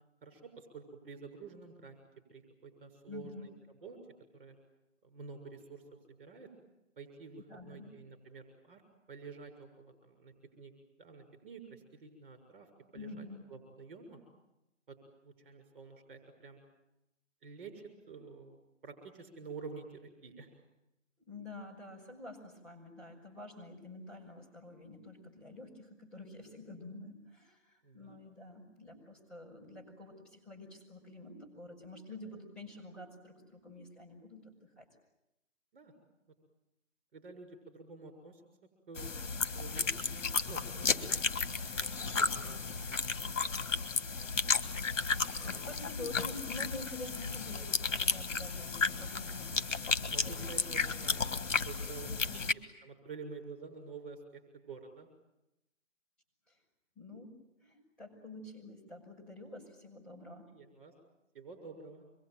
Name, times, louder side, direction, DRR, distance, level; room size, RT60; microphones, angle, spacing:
voice 1, 0.2-2.0 2.3-4.0 4.3-4.6 5.0-6.5 7.0-8.8 9.1-10.7 11.0-14.2 14.9-15.0 15.2-16.6 17.4-18.6 18.8-20.5 27.8-28.2 35.7-35.9 37.1-38.4 38.9-39.2 39.5-43.4 45.5-45.6 50.1-52.1 52.5-55.1 60.5-60.9 61.3-62.1, right 4 dB, 40° right, 6 dB, 6.5 m, -50 dB
voice 2, 3.1-3.5 7.5-7.9 12.9-13.5 21.2-34.9 45.4-49.6 50.0-50.5 52.1-52.6 56.5-56.6 57.0-60.5, left 2 dB, 5° left, -9 dB, 5.6 m, -48 dB
sound 1, 39.0-52.5, left 5 dB, 70° left, 2.1 m, -33 dB
27.0 x 23.0 x 9.2 m, 0.88 s
hypercardioid pair, 170°, 38 cm